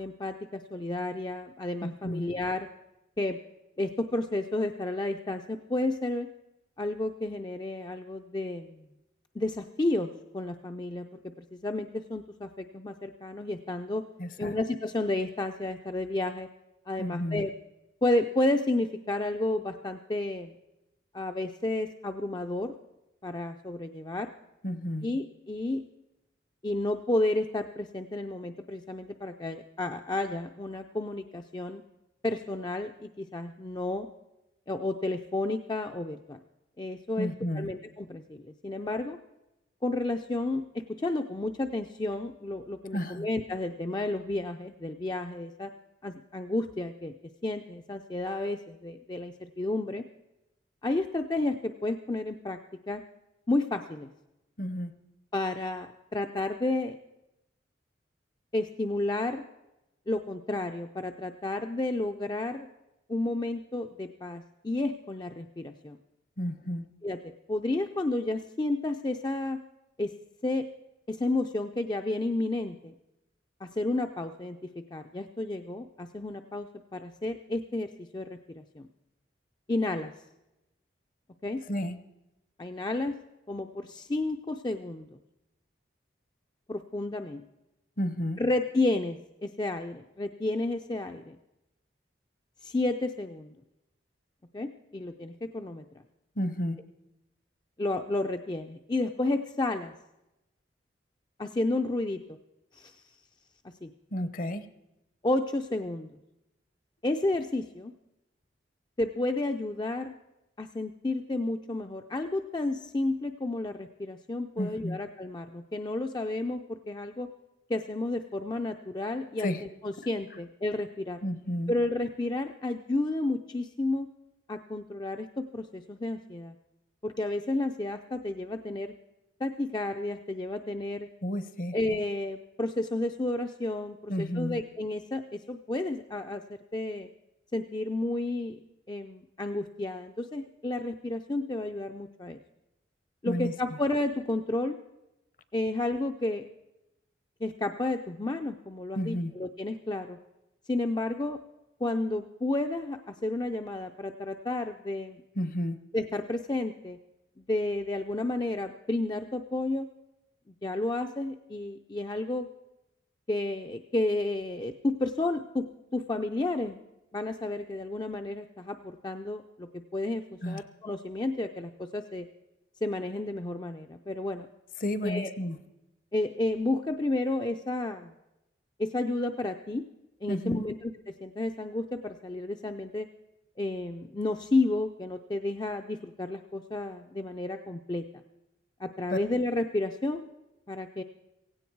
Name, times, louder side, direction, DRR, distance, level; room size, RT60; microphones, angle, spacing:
voice 1, 0.0-2.7 3.2-3.4 3.8-6.3 6.8-8.8 9.4-14.0 14.4-16.5 16.9-17.5 18.0-20.5 21.1-22.7 23.2-24.3 25.0-25.8 26.6-31.8 32.2-34.1 34.7-36.4 36.8-37.3 37.6-39.2 39.8-45.7 46.0-47.1 47.4-50.0 50.8-52.6 52.9-53.0 53.5-54.1 55.3-57.0 58.5-59.4 60.1-62.7 63.1-66.0 67.0-67.2 67.5-69.6 70.0-70.1 70.4-70.6 71.1-72.9 73.6-78.9 79.7-80.1 81.4-81.6 82.6-83.2 83.5-85.2 86.7-87.4 88.4-91.4 92.6-93.5 94.5-95.8 97.8-99.9 101.4-102.2 102.7-103.0 103.6-103.9 105.2-106.1 107.0-107.9 109.0-110.1 110.6-117.3 117.7-119.5 119.8-121.2 121.7-124.1 124.5-126.5 127.0-128.9 129.4-131.1 131.7-137.1 137.5-138.6 138.9-142.4 143.2-144.8 145.5-146.5 147.4-150.2 150.7-151.4 151.8-155.2 155.9-157.0 157.5-159.9 160.6-162.5 163.3-165.7 165.9-166.8 167.1-172.3 172.8-174.5 175.0-175.3 176.1-178.1 178.8-179.8 180.2-180.9 181.2-183.1 183.6-188.0 188.8-190.3 190.7-191.0, left 2 dB, 25° left, 5 dB, 0.4 m, -31 dB
voice 2, 1.8-2.3 14.2-14.6 17.0-17.4 24.6-25.1 37.2-37.7 42.9-43.3 54.6-54.9 66.4-66.9 81.7-82.0 88.0-88.4 96.4-96.8 104.1-104.6 114.6-115.0 119.4-119.6 121.2-121.7 131.2-131.7 134.1-134.6 143.2-143.8 148.9-149.3 155.3-155.8 170.4-170.6 174.8-175.6 180.3-180.7 189.1-189.2, equal, 45° left, 13 dB, 0.8 m, -32 dB
16.5 x 16.5 x 4.6 m, 0.94 s
head